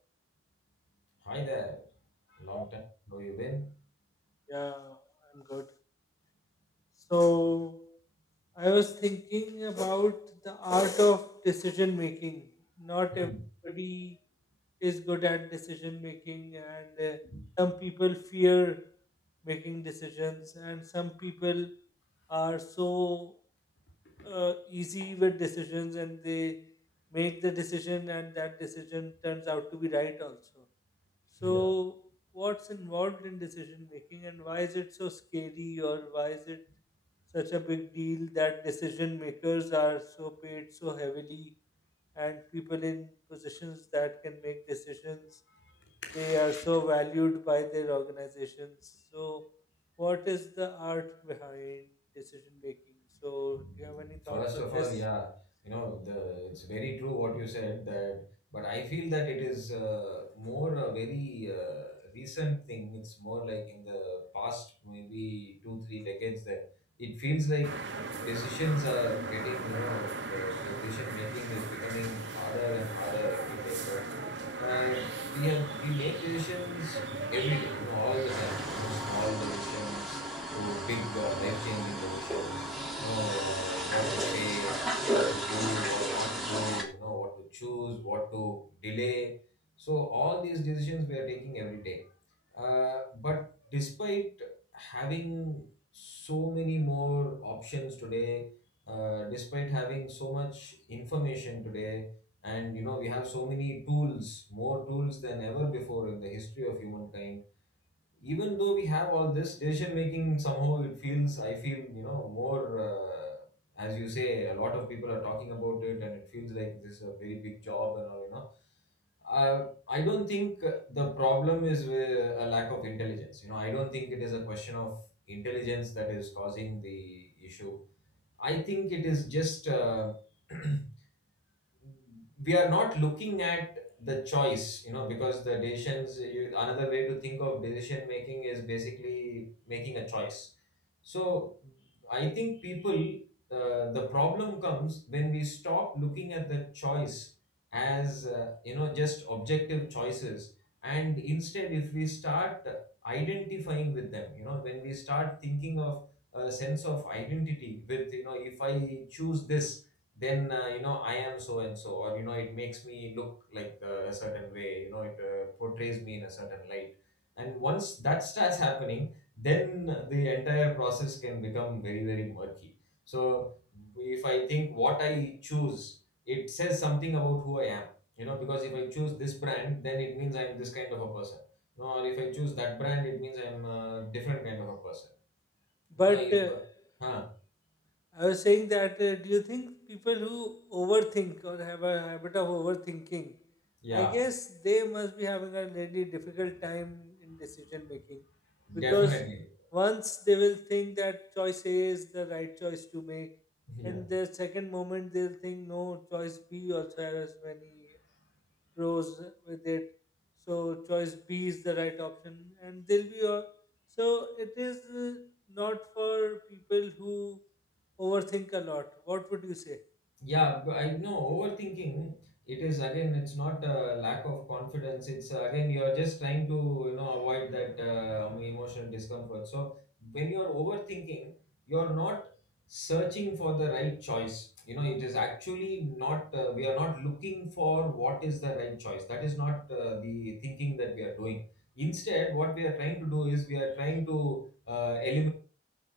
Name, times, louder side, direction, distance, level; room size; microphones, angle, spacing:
voice 1, 1.2-1.8 2.4-2.8 3.1-3.7 13.1-13.4 31.4-31.7 46.0-46.6 53.5-54.0 54.3-55.3 55.6-58.2 58.5-66.6 67.0-67.8 68.1-74.1 74.6-77.0 77.3-80.2 80.5-82.6 83.0-84.8 85.1-89.3 89.8-92.0 92.5-93.4 93.7-94.5 94.7-95.6 95.9-98.5 98.9-102.1 102.4-107.4 108.2-113.4 113.8-118.4 119.2-124.9 125.3-127.8 128.4-130.1 130.5-130.9 131.8-140.5 141.0-141.5 142.0-143.2 143.5-147.3 147.7-150.5 150.8-156.0 156.3-159.8 160.2-166.9 167.4-169.1 169.4-172.5 173.1-175.9 176.3-177.9 178.2-181.4 181.8-185.0 186.1-186.6 187.0-187.3 193.8-194.2 198.7-199.4 203.7-204.1 220.2-222.1 222.5-229.7 230.0-231.3 231.7-232.2 232.7-241.4 241.8-245.3, left 1 dB, 85° left, 3.3 m, -33 dB
voice 2, 4.5-5.0 5.3-5.7 7.1-8.0 8.6-12.5 12.8-13.3 13.6-14.2 14.8-17.3 17.6-18.9 19.4-21.8 22.3-23.3 24.2-26.7 27.1-30.4 31.4-32.0 32.3-36.6 37.3-41.5 42.2-45.3 46.1-48.7 49.1-49.5 50.0-51.9 52.2-52.8 53.2-54.9 186.0-186.6 188.1-193.4 193.9-198.2 198.7-199.2 199.7-203.3 203.8-207.9 208.8-209.9 210.5-213.5 214.0-217.4 218.0-219.8, left 2 dB, 20° left, 0.6 m, -32 dB
sound 1, 67.6-79.3, right 3 dB, 85° right, 2.0 m, -38 dB
sound 2, 78.3-86.8, right 1 dB, ahead, 3.3 m, -34 dB
13.5 x 8.2 x 4.7 m
head